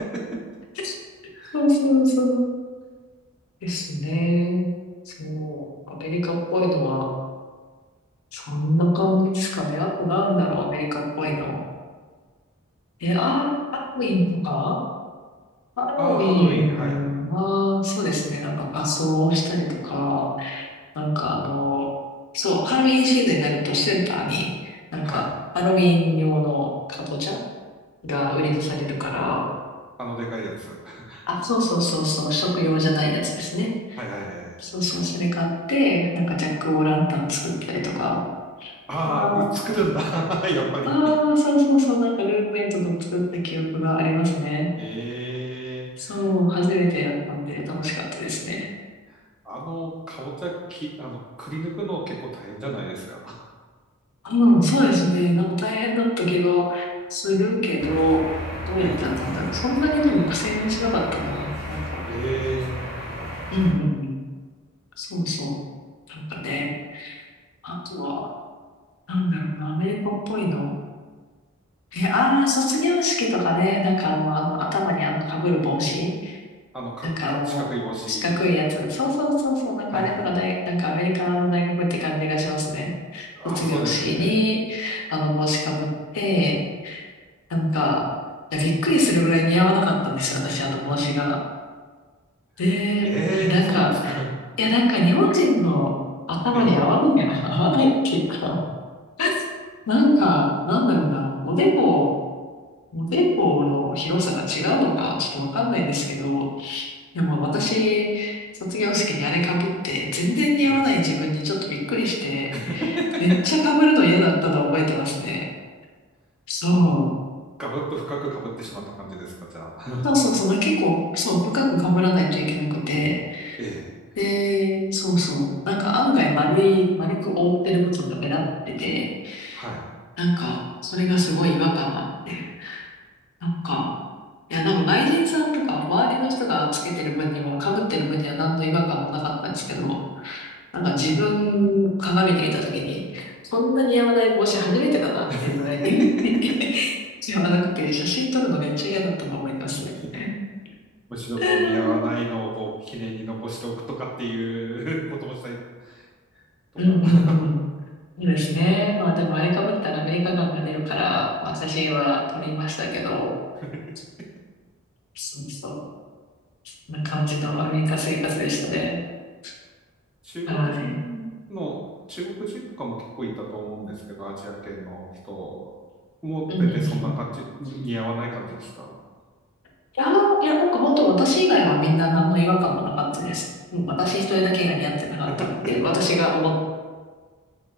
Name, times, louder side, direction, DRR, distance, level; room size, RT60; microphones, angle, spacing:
voice 1, 1.5-2.5 3.6-4.7 5.1-7.1 8.3-11.6 13.0-13.6 14.0-14.8 15.8-20.7 20.9-21.9 22.3-25.2 25.5-27.4 28.0-29.5 31.3-34.0 34.6-38.2 38.6-38.7 39.1-39.5 40.9-44.7 46.0-48.7 54.2-58.2 58.7-61.8 63.5-64.2 65.0-65.6 66.1-67.2 67.6-68.3 69.1-70.7 71.9-76.4 77.0-77.6 78.1-83.3 83.6-85.9 86.1-87.1 87.5-88.1 88.5-91.4 92.6-93.1 93.4-94.2 94.6-95.9 96.3-98.6 99.2-99.4 99.9-102.1 102.9-106.8 107.1-108.4 108.7-112.8 113.2-115.5 116.5-117.1 120.0-123.6 124.2-128.4 128.8-129.6 130.2-132.9 133.4-133.9 134.5-146.1 146.7-146.9 147.2-150.3 151.4-152.1 156.8-157.6 158.2-163.3 165.2-165.9 166.7-169.0 169.4-169.5 170.5-170.9 176.5-177.1 180.0-183.4 183.7-186.5, left 1 dB, 80° left, 0 dB, 0.5 m, -22 dB
voice 2, 16.0-17.0 25.0-25.3 30.0-31.2 34.0-34.6 34.9-35.0 38.7-40.9 44.8-46.2 49.1-53.5 58.8-59.0 62.1-63.2 76.7-78.4 79.9-80.3 83.3-84.3 93.0-94.3 96.5-96.8 110.6-110.8 112.5-113.4 116.7-116.9 117.6-120.1 123.6-124.0 129.5-129.8 145.3-145.5 145.8-145.9 151.1-156.1 156.9-157.3 163.6-163.8 167.4-167.6 170.2-171.8 172.1-175.7 176.2-178.9 185.3-185.5, right 1 dB, 5° right, -5 dB, 0.4 m, -30 dB
sound 1, 57.8-63.7, left 1 dB, 50° right, 0.9 m, -33 dB
4.2 x 2.0 x 2.2 m, 1.4 s
head